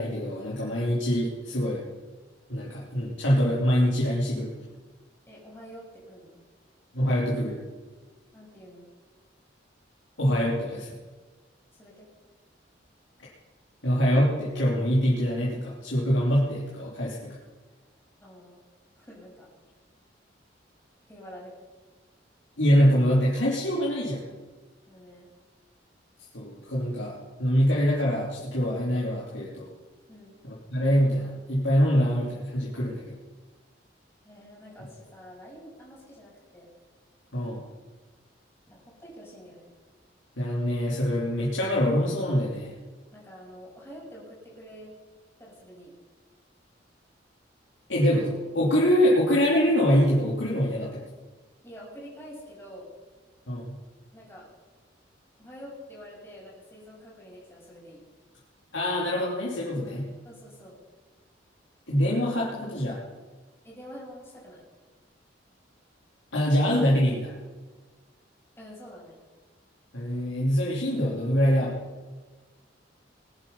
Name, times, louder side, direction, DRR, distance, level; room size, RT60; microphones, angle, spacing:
voice 1, 0.0-1.8 2.5-4.5 6.9-7.6 10.2-10.9 13.8-17.4 22.6-24.2 26.3-27.1 27.4-29.7 30.4-33.2 37.3-37.6 40.4-42.7 47.9-51.0 53.5-53.8 58.7-60.1 61.9-63.0 66.3-67.3 69.9-71.7, equal, 90° left, -5 dB, 3.1 m, -24 dB
voice 2, 5.3-6.4 8.3-8.9 11.7-12.1 18.2-18.6 19.0-19.5 21.1-21.5 24.9-25.4 30.1-30.4 34.2-36.7 38.7-39.7 43.1-44.9 45.4-45.9 51.6-52.9 54.1-54.5 55.4-58.0 60.2-60.7 63.6-64.6 68.6-69.2, equal, 15° left, -5 dB, 6.4 m, -47 dB
21.0 x 11.0 x 5.5 m, 1.3 s
head